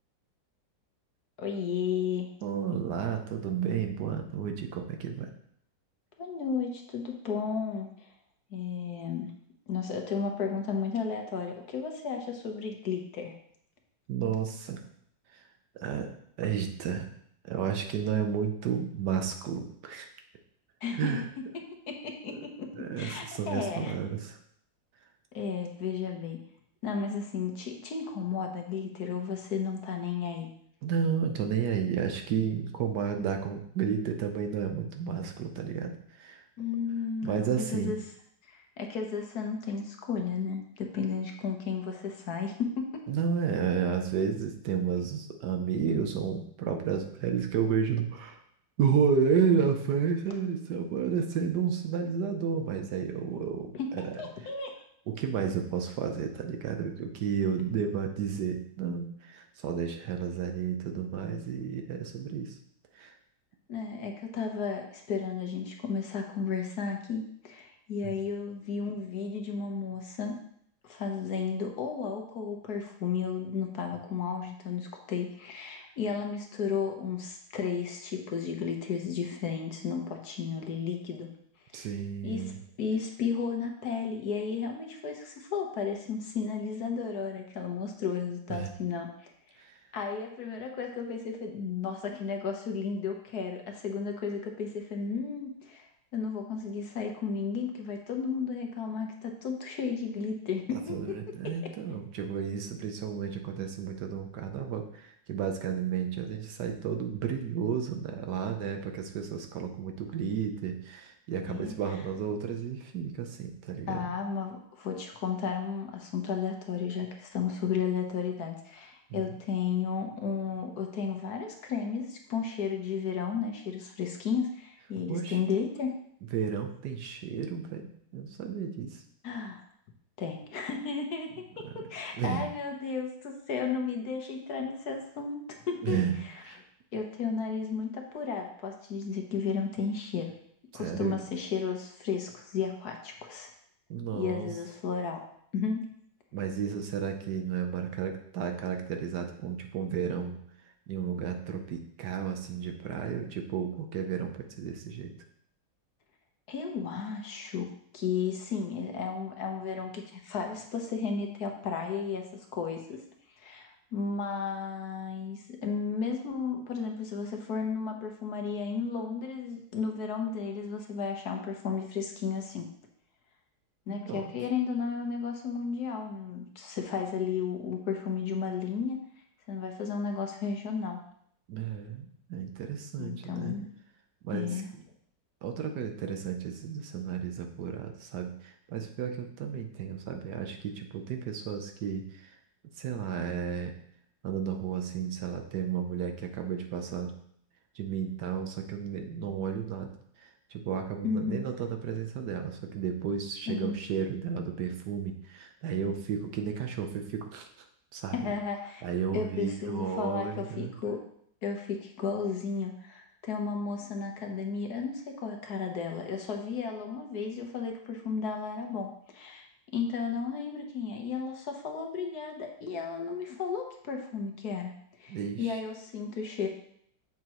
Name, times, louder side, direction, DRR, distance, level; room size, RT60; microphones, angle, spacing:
voice 1, 1.4-2.3 6.2-8.1 8.5-9.3 9.7-13.3 20.8-21.2 21.9-23.9 25.3-26.4 26.8-30.5 36.6-38.0 38.5-42.9 53.8-53.9 54.2-54.7 63.7-70.4 70.8-81.3 81.7-81.9 82.2-89.3 89.9-95.9 96.1-101.0 111.5-111.7 113.9-125.9 129.2-129.6 130.2-131.5 131.9-135.4 135.7-136.0 136.9-140.3 140.7-143.5 144.1-145.2 145.5-145.9 156.5-157.7 157.9-163.0 163.4-172.6 173.9-179.0 179.5-181.0 183.0-183.7 184.3-184.7 201.0-201.5 203.5-203.8 208.1-208.8 209.1-211.0 211.4-219.5 219.7-224.7 225.0-226.5, left 6 dB, 65° left, 3 dB, 1.3 m, -33 dB
voice 2, 2.4-5.3 14.1-14.8 15.3-15.5 15.7-17.1 17.4-20.1 20.9-21.3 22.3-22.5 22.8-24.4 30.8-36.4 37.2-38.0 43.1-48.4 48.8-54.1 55.1-62.6 62.9-63.1 68.0-68.2 81.7-82.6 88.5-88.7 89.6-89.8 100.9-114.0 119.1-119.3 125.1-125.4 126.3-129.0 131.6-131.8 132.2-132.5 135.8-136.6 140.7-141.2 143.9-144.5 146.3-150.4 150.9-155.1 173.9-174.4 181.5-183.6 184.2-184.8 185.4-192.4 192.7-193.7 194.2-197.1 197.7-207.6 207.9-208.3 208.8-210.7 225.1-225.6, right 7 dB, 70° right, 5 dB, 1.3 m, -32 dB
7.5 x 5.9 x 3.0 m, 0.66 s
omnidirectional pair, 1.9 m